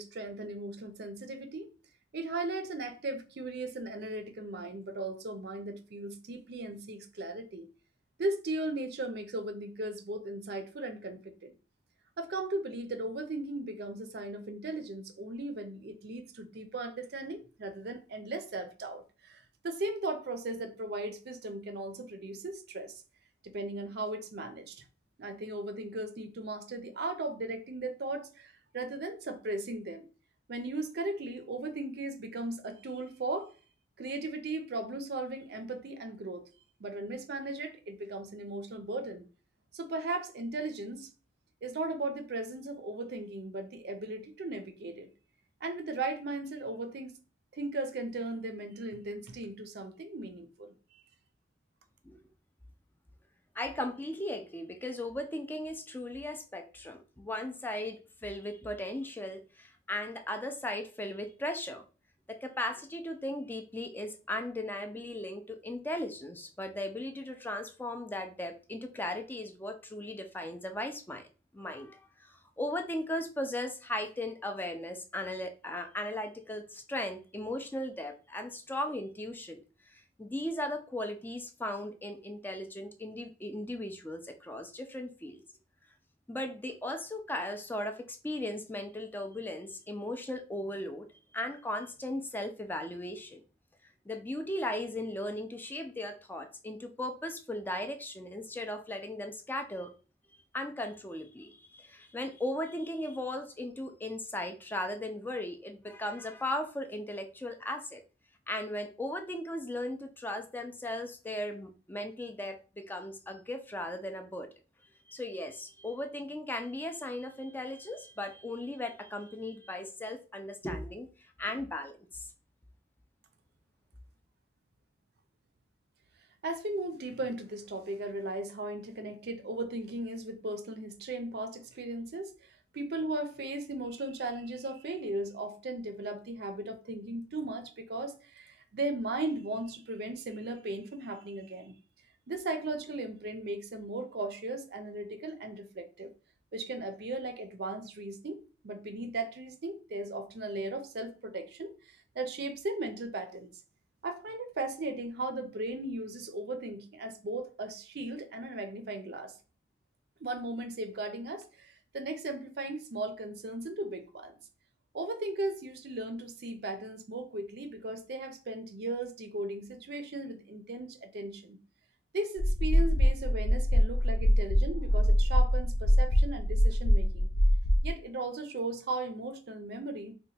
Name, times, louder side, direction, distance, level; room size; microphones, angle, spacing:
voice 1, 0.0-1.7 2.1-7.7 8.2-11.5 12.2-23.0 23.4-24.8 25.2-30.1 30.5-33.5 34.0-36.5 36.8-39.3 39.7-41.1 41.6-45.1 45.6-47.2 47.5-51.0 126.4-141.7 142.3-146.1 146.5-148.4 148.6-153.5 154.0-159.4 160.2-164.3 164.9-171.6 172.1-177.3 177.8-180.1, right 2 dB, 60° right, 0.5 m, -37 dB
voice 2, 53.6-61.8 62.3-71.3 71.5-79.6 79.9-85.4 86.3-91.1 91.3-93.4 94.1-99.9 100.5-108.0 108.5-114.5 115.1-121.1 121.4-122.3, left 1 dB, 10° left, 0.3 m, -37 dB
sound 1, 172.4-177.9, equal, 85° left, 0.5 m, -24 dB
2.8 x 2.2 x 4.1 m
head